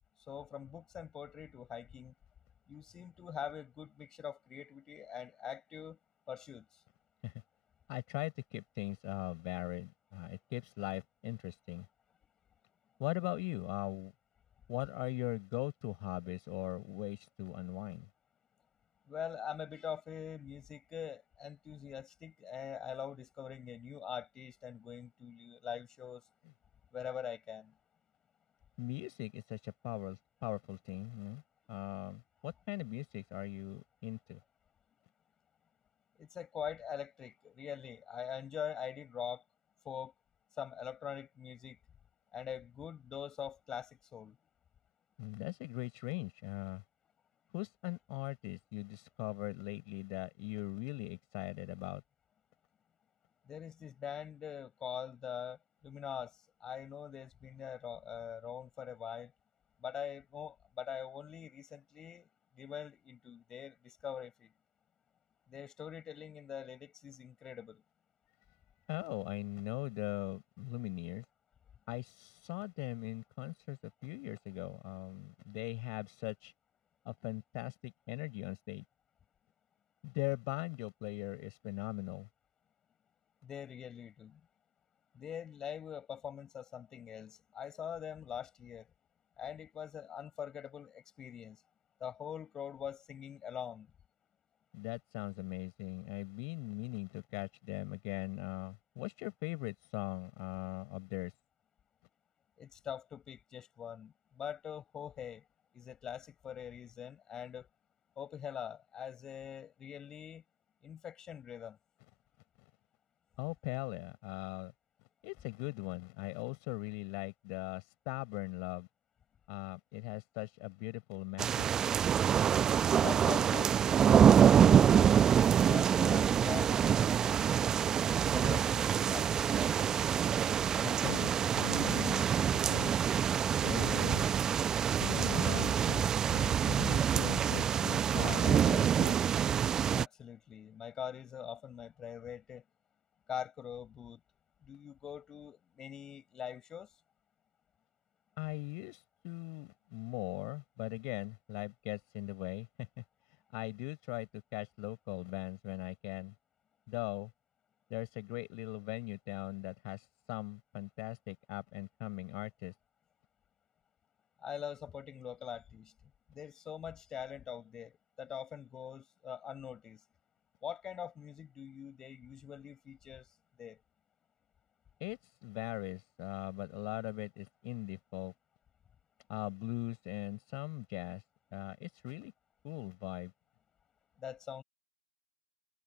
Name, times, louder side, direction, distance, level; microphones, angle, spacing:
voice 1, 0.3-2.1 2.7-6.0 6.3-6.7 19.1-26.2 26.9-27.7 36.2-39.4 39.8-40.1 40.6-41.8 42.3-44.4 53.5-59.3 59.8-62.3 62.6-64.5 65.5-67.8 83.4-84.4 85.1-88.9 89.4-91.6 92.0-93.9 102.6-105.4 105.7-107.7 108.2-110.4 110.8-111.8 123.0-127.8 128.3-130.2 139.9-142.6 143.3-144.2 144.6-146.9 164.4-165.9 166.3-170.0 170.6-173.3 173.6-173.8 184.2-184.6, left 9 dB, 20° left, 7.7 m, -44 dB
voice 2, 7.9-11.9 13.0-14.1 14.7-18.1 28.8-31.4 31.7-34.4 45.2-46.8 47.5-52.0 68.9-71.2 71.9-76.5 77.0-78.8 80.0-82.3 94.7-101.3 113.4-114.7 115.2-118.9 119.5-122.0 130.8-132.9 133.6-134.3 135.0-139.2 148.4-153.0 153.5-156.3 156.9-157.3 157.9-162.7 175.0-178.3 179.3-181.2 181.5-182.3 182.6-183.3, left 40 dB or more, 35° left, 6.6 m, -40 dB
sound 1, 121.4-140.1, right 8 dB, 15° right, 0.9 m, -26 dB
figure-of-eight pair, 110°, 4 cm